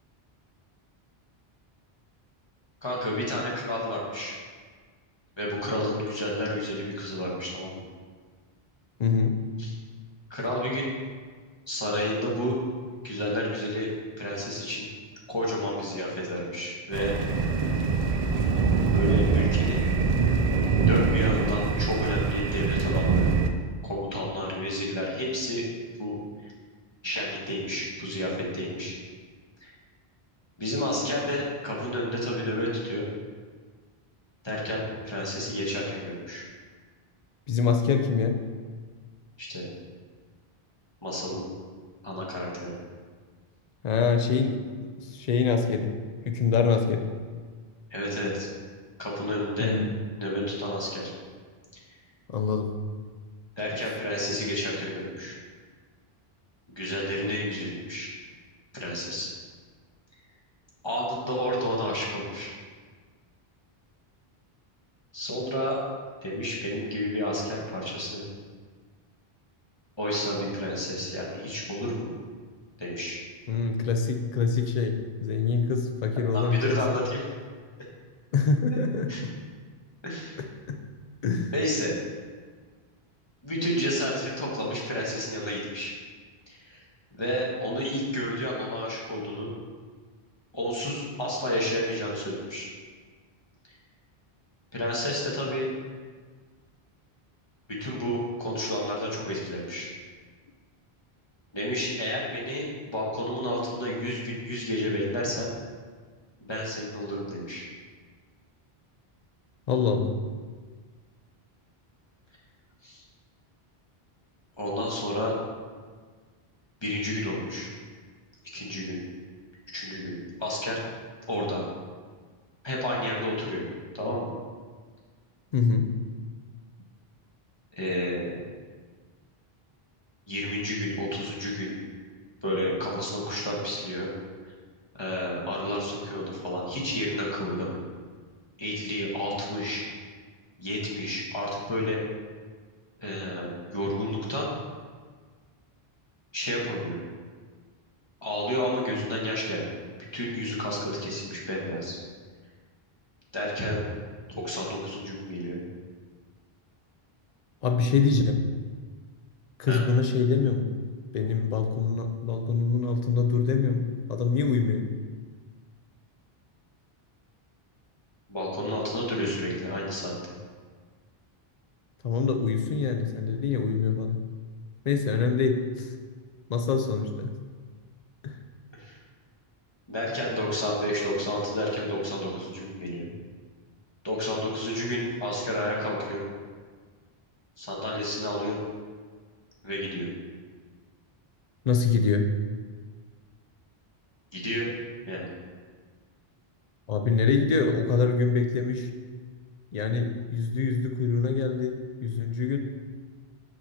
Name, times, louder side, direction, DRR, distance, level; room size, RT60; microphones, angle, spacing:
voice 1, 2.8-4.4 5.4-7.8 9.6-9.7 10.3-10.9 11.7-12.6 13.0-13.9 14.2-14.9 15.3-17.1 18.9-19.8 20.9-23.4 23.8-25.6 26.0-26.2 27.0-29.0 29.6-29.7 30.6-33.1 34.4-36.4 39.4-39.7 41.0-41.5 42.0-42.8 47.9-48.5 49.0-49.7 50.2-51.1 53.6-55.4 56.8-58.1 58.7-59.3 60.8-62.5 65.1-65.8 66.2-68.3 70.0-72.1 72.8-73.2 76.3-77.2 79.1-79.2 80.0-80.4 81.5-82.0 83.4-85.9 86.5-86.8 87.1-89.5 90.5-92.7 94.7-95.7 97.7-99.9 101.5-105.5 106.4-107.7 112.8-113.0 114.6-115.4 116.8-117.7 118.5-119.0 119.7-120.8 121.3-121.6 122.6-123.6 123.9-124.3 127.8-128.4 130.3-131.7 132.4-134.1 135.0-137.8 138.6-139.9 140.6-142.0 143.0-144.5 146.3-147.0 148.2-149.8 150.1-152.0 153.3-153.8 154.3-155.6 159.7-159.8 168.3-170.3 178.7-178.9 179.9-183.1 184.0-186.2 187.6-188.6 189.6-190.1 194.3-194.7 195.1-195.3, left 1 dB, 25° left, -4 dB, 1.5 m, -30 dB
voice 2, 9.0-9.3 37.5-38.4 43.8-44.6 45.0-45.9 46.3-47.1 49.6-49.9 52.3-52.7 73.5-76.8 78.3-79.3 80.7-80.8 81.2-81.5 109.7-110.1 125.5-125.9 157.6-158.4 159.6-160.7 161.1-164.9 172.0-174.2 174.8-175.9 176.5-177.3 178.2-178.3 191.7-192.3 196.9-198.9 199.7-202.6, left 5 dB, 50° left, 6 dB, 0.6 m, -25 dB
sound 1, 16.9-23.5, right 5 dB, 50° right, 0.5 m, -24 dB
6.2 x 6.2 x 4.2 m, 1.5 s
omnidirectional pair, 1.0 m